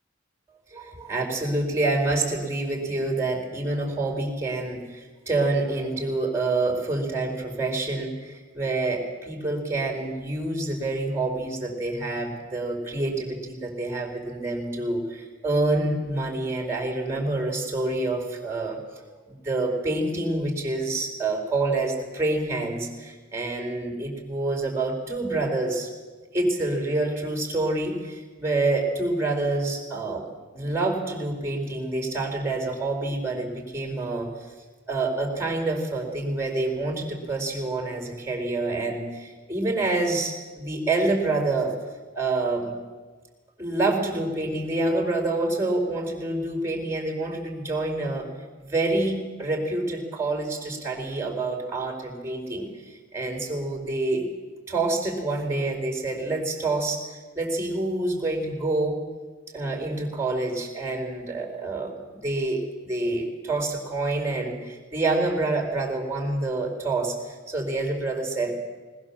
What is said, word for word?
Absolutely, I must agree with you that even a hobby can turn into a full time profession where people can use the very hobbies that they have, the creativity that they have within them to earn money. And I remember a story of uh, the painting which is uh, called as the Praying Hands, and it was about two brothers. It's a real true story where two brothers uh, loved to do painting. They started as a hobby, but it became a, a, a kind of a thing where they wanted to pursue on as a career. And even as the elder brother um, loved to do painting, the younger brother also wanted to do painting, and they wanted to join a very reputed college to study about art and painting. And so they tossed it one day and they said, let's toss, let's see who's going to go uh, into college. And uh, um, they they tossed a coin, and the younger brother, brother won the toss. So the elder brother said,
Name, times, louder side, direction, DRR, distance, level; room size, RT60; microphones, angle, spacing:
voice 1, 0.7-25.9 26.3-30.2 30.5-34.3 34.9-41.7 42.1-42.8 43.6-48.3 48.6-54.3 54.7-57.0 57.3-59.0 59.5-68.5, right 2 dB, 15° right, 1 dB, 4.4 m, -27 dB
21.5 x 20.0 x 7.3 m, 1.3 s
head